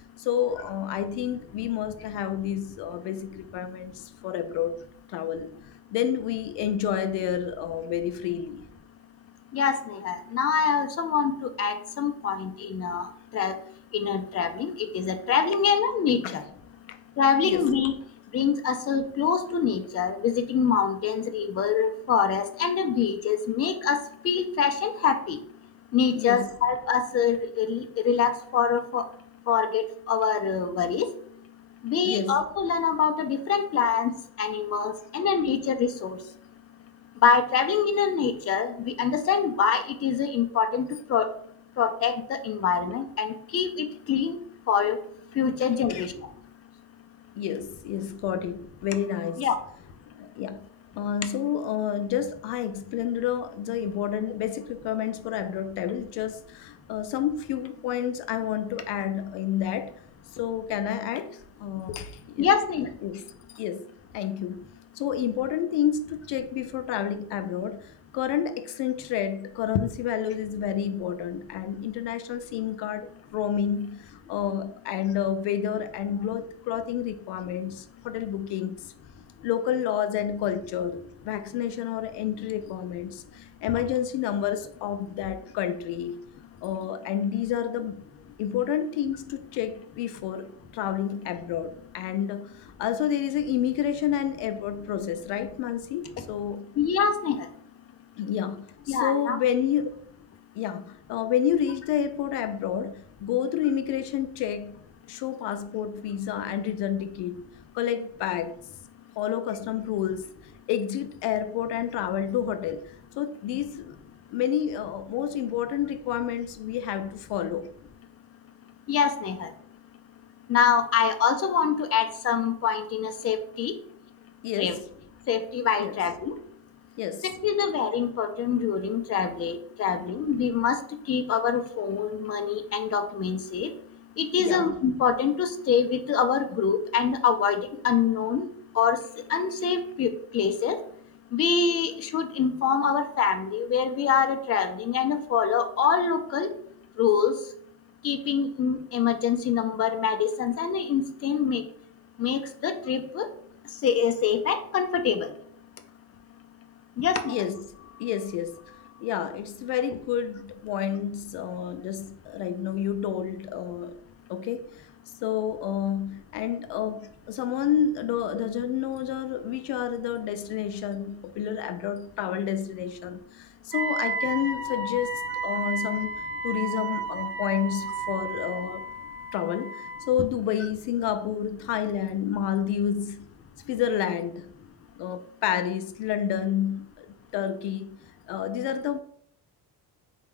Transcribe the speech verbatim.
So uh, I think we must have these uh, basic requirements for abroad travel, then we enjoy there uh, very freely. Yes, Neha. Now I also want to add some point in a tra- in a traveling. It is a traveling and a nature. Traveling Yes. bring, brings us so close to nature. Visiting mountains, river, forest, and the beaches make us feel fresh and happy. Nature Yes. help us uh, re- relax for, for forget our uh, worries. We Yes. also learn about the different plants, animals, and the nature resource. By traveling in a nature, we understand why it is important to pro- protect the environment and keep it clean for future generations. Yes, yes, got it. Very nice. Yeah. Yeah. Uh, so uh, just I explained the, the important basic requirements for abroad travel. Just uh, some few points I want to add in that. So can I add? Uh, yes, Yes, Neha. yes, yes. Thank you. So important things to check before traveling abroad. Current exchange rate, currency value is very important, and international SIM card roaming, uh, and uh, weather and cloth- clothing requirements, hotel bookings, local laws and culture, vaccination or entry requirements, emergency numbers of that country. Uh, and these are the important things to check before traveling abroad. And also, there is an immigration and airport process, right, Mansi? So, Yes, Neha. yeah. Yeah, So, now, when you yeah, uh, when you reach the airport abroad, go through immigration check, show passport, visa, and return ticket, collect bags, follow custom rules, exit airport, and travel to hotel. So these many uh, most important requirements we have to follow. yes, Neha. Now, I also want to add some point in a safety travel, Yes, safety while yes, traveling. yes, Safety is a very important during traveling. Traveling, we must keep our phone, money, and documents safe. It is yeah, um, important to stay with our group and avoiding unknown or s- unsafe p- places. We should inform our family where we are traveling and follow all local rules. Keeping mm, emergency number, medicines, and instant make, makes the trip sa- safe and comfortable. Yes, Neha. yes, yes, yes. Yeah, it's very good points. Uh, just right now you told. Uh, okay, so uh, and uh, someone do, doesn't know the, which are the destination popular abroad travel destination. So I can suggest uh, some tourism uh, points for uh, travel. So Dubai, Singapore, Thailand, Maldives, Switzerland, uh, Paris, London, Turkey. Uh, these are the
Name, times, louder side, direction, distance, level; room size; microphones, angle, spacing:
voice 1, 0.2-4.8 5.1-5.5 5.9-8.7 16.2-16.4 16.9-17.0 17.4-17.6 26.2-26.5 32.0-32.4 45.9-46.1 47.4-49.5 50.2-50.7 51.0-59.9 60.4-62.5 63.0-63.2 63.6-63.8 64.1-64.6 65.0-78.9 79.4-86.2 86.6-88.0 88.4-96.7 98.2-99.9 100.6-104.8 105.1-107.4 107.7-108.6 109.2-110.3 110.7-113.9 114.3-117.7 124.4-124.8 125.8-126.0 127.0-127.2 134.4-134.7 157.3-157.6 158.0-158.6 159.0-164.0 164.3-164.6 165.2-178.9 179.3-183.3 183.7-184.5 185.0-187.1 187.3-188.0 188.3-189.0, left 10 dB, 85° left, 0.5 m, -29 dB
voice 2, 9.5-13.1 13.3-13.6 13.9-16.4 17.2-17.9 18.3-24.0 24.2-25.4 25.9-29.1 29.5-31.1 31.8-34.1 34.4-36.2 37.2-41.3 41.8-44.4 44.7-45.0 45.4-46.1 49.4-49.6 62.4-62.9 96.8-97.5 98.9-99.4 118.9-119.5 120.5-123.7 124.6-124.8 125.3-126.3 127.2-133.7 134.2-138.5 138.7-139.0 139.3-140.8 141.3-146.5 147.0-147.3 148.0-151.6 152.2-153.3 153.8-155.3 157.0-157.3, left 7 dB, 35° left, 0.4 m, -25 dB
Wind instrument woodwind instrument, 173.7-180.1, right 3 dB, 30° right, 1.4 m, -32 dB
4.2 x 2.4 x 3.6 m
cardioid pair, 125°, 40 cm